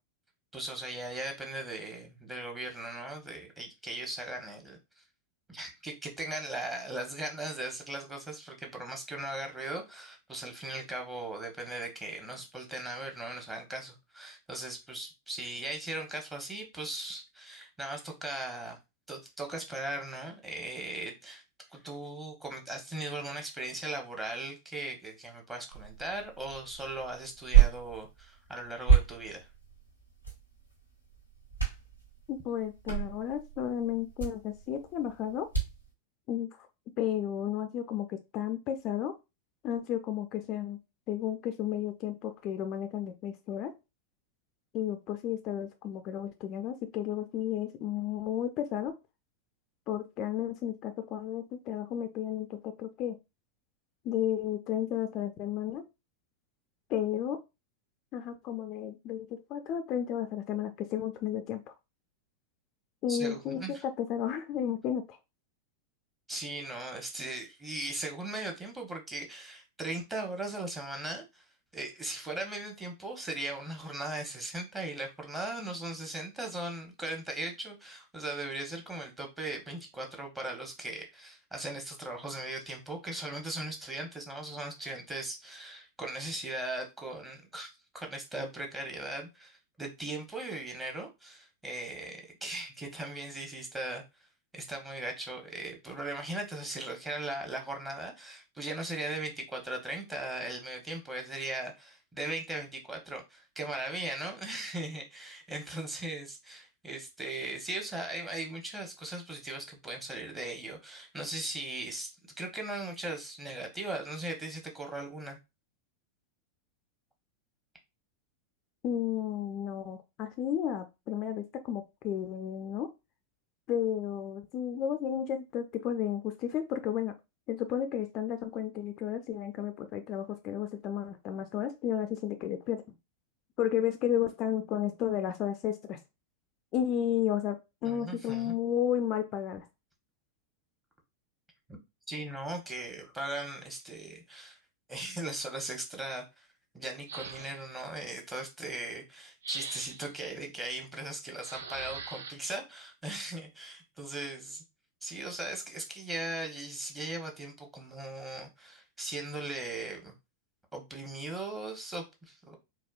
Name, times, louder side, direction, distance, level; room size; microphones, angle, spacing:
voice 1, 0.5-5.0 5.5-18.8 19.1-21.4 21.7-29.5 63.1-63.8 66.3-71.4 71.7-94.0 94.5-112.1 112.4-115.4 137.8-138.5 141.7-141.8 142.1-144.6 144.9-146.5 146.7-154.6 155.0-160.1 160.7-162.6, right 2 dB, 10° right, 1.0 m, -38 dB
sound 1, 25.7-35.9, right 8 dB, 85° right, 1.4 m, -30 dB
voice 2, 32.3-35.5 36.3-36.7 37.0-39.1 39.6-40.8 41.1-43.7 44.7-48.9 49.9-53.2 54.0-55.8 56.9-57.4 58.1-61.7 63.0-65.2 118.8-122.9 123.7-127.1 127.5-132.8 133.6-136.0 136.7-137.6 137.8-139.6, left 10 dB, 35° left, 0.4 m, -33 dB
sound 2, 147.1-147.8 149.4-150.1 151.4-152.3, right 5 dB, 65° right, 0.4 m, -41 dB
4.2 x 2.2 x 2.4 m
figure-of-eight pair, 90°, 0 cm